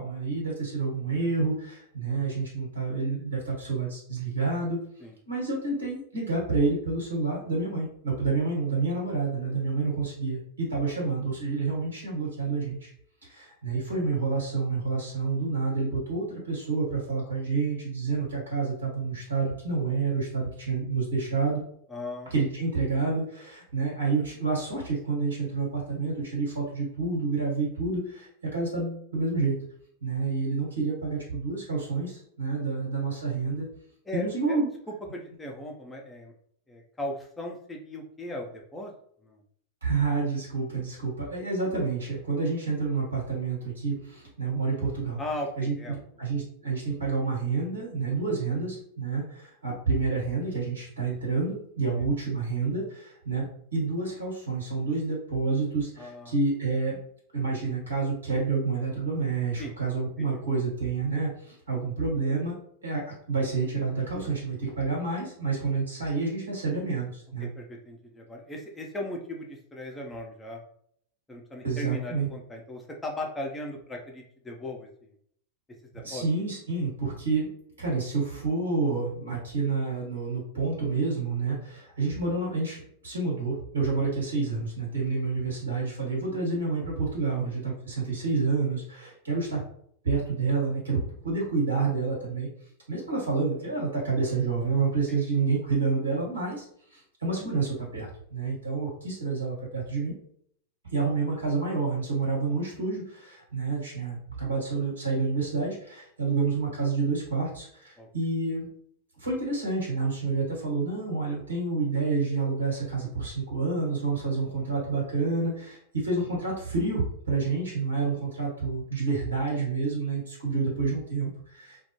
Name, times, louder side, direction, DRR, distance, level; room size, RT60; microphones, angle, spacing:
voice 1, 0.0-4.8 5.3-12.9 13.2-21.6 22.3-29.5 30.0-33.7 34.1-34.7 39.8-45.2 45.6-57.0 57.3-62.5 62.8-67.5 71.6-72.3 76.0-77.5 77.8-89.6 90.0-92.5 92.9-100.1 100.8-108.7 109.2-121.8, right 4 dB, 75° right, -3 dB, 1.2 m, -29 dB
voice 2, 21.9-22.3 34.0-34.6 35.1-36.3 36.7-38.9 39.2-39.4 45.2-46.0 56.0-56.3 59.6-59.7 60.2-60.3 67.4-70.6 71.3-74.9 76.1-76.2 87.3-87.4 95.1-95.2 108.0-108.1, left 1 dB, 10° left, 0 dB, 0.5 m, -37 dB
2.1 x 2.0 x 3.0 m, 0.66 s
figure-of-eight pair, 90°, 0 cm